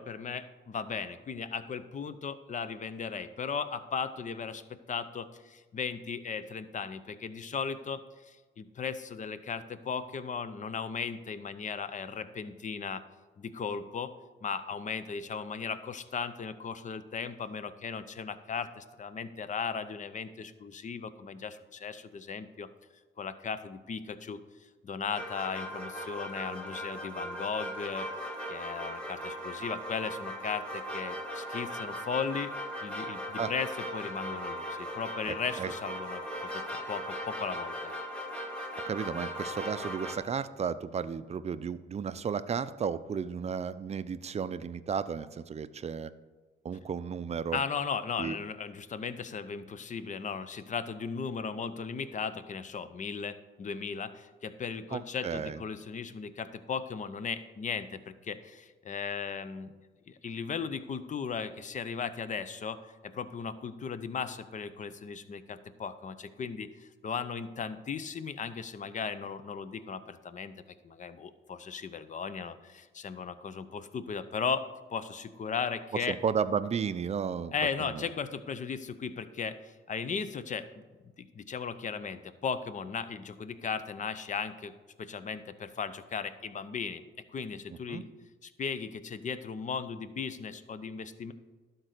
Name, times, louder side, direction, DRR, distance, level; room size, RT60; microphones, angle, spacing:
voice 1, 0.0-13.0 13.4-14.1 14.4-22.7 23.2-24.4 24.8-28.1 28.5-32.5 32.8-37.9 47.5-59.7 60.1-70.5 70.8-76.2 77.5-80.8 81.2-84.7 85.0-87.0 87.3-88.1 88.4-91.3, left 6 dB, 40° left, 13 dB, 0.6 m, -37 dB
sound 1, 25.1-40.2, equal, 5° left, 1.6 m, -38 dB
voice 2, 35.3-35.7 38.9-46.1 46.6-47.6 48.2-48.4 54.9-55.6 75.9-77.5 77.8-78.0 87.9-88.0, right 6 dB, 35° right, 13 dB, 0.5 m, -33 dB
12.0 x 4.0 x 6.6 m, 1.3 s
cardioid pair, 90°, 20 cm